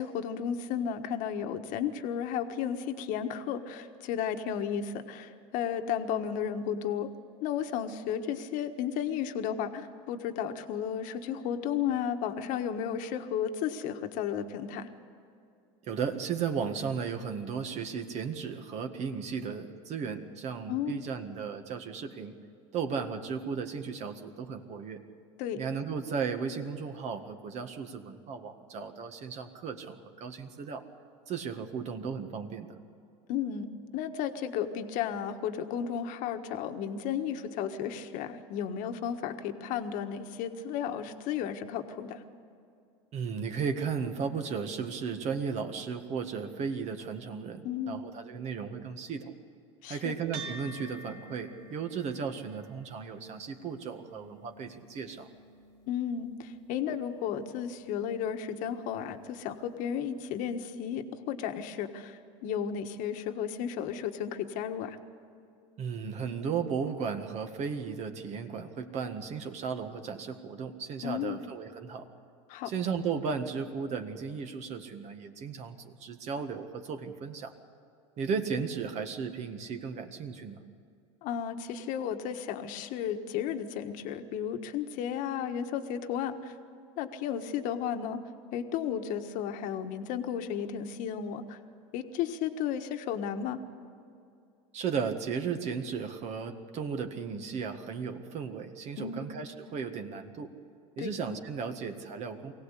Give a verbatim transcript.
活动中心呢，看到有减脂还有皮影戏体验课，觉得还挺有意思。呃，但报名的人不多。那我想学这些民间艺术的话，不知道除了社区活动啊，网上有没有适合自学和交流的平台？有的，现在网上呢有很多学习减脂和皮影戏的资源，像 B 哦，站的教学视频、豆瓣和知乎的兴趣小组都很活跃。你还对，能够在微信公众号和国家数字文化网找到线上课程和高清资料，自学和互动都很方便的。嗯，那在这个 B 站啊或者公众号儿找民间艺术教学时啊，有没有方法可以判断哪些资料是资源是靠谱的？嗯，你可以看发布者是不是专业老师或者非遗的传承人，然后嗯，他这个内容会更系统。还可以是。看看评论区的反馈，优质的教学呢，通常有详细步骤和文化背景介绍。嗯，诶，那如果自学了一段时间后啊，就想和别人一起练习或展示，有哪些适合新手的社群可以加入啊？嗯，很多博物馆和非遗的体验馆会办新手沙龙和展示活动，线下的嗯，氛围很好。线好，上豆瓣、知乎的民间艺术社群呢，也经常组织交流和作品分享。你对剪纸还是皮影戏更感兴趣呢？啊，其实我最想是节日的剪纸，比如春节呀、元宵节图案。那皮影戏的话呢，诶，动物角色还有民间故事也挺吸引我。诶，这些对新手难吗？是的，节日剪纸和动物的皮影戏啊，很有氛围，新手刚嗯，开始会有点难度。你是对。想先了解材料工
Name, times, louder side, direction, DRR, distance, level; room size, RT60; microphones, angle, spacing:
voice 1, 0.0-7.1 7.4-14.9 20.7-21.0 25.4-25.6 33.3-42.2 47.6-48.0 49.8-50.1 55.9-65.0 71.0-71.5 72.5-72.7 81.2-86.5 87.0-88.2 88.5-91.6 91.9-93.6 99.0-99.3 101.0-101.1, left 8 dB, 60° left, 7 dB, 1.5 m, -33 dB
voice 2, 15.8-22.3 22.7-25.0 25.6-30.8 31.3-32.8 43.1-49.3 49.9-55.3 65.8-72.1 72.7-77.5 78.2-80.6 94.7-100.5 101.0-102.5, right 6 dB, 45° right, 6 dB, 1.8 m, -35 dB
sound 1, 50.3-59.0, right 3 dB, 75° right, 1.7 m, -50 dB
23.5 x 17.0 x 8.3 m, 2.5 s
hypercardioid pair, 95°, 15 cm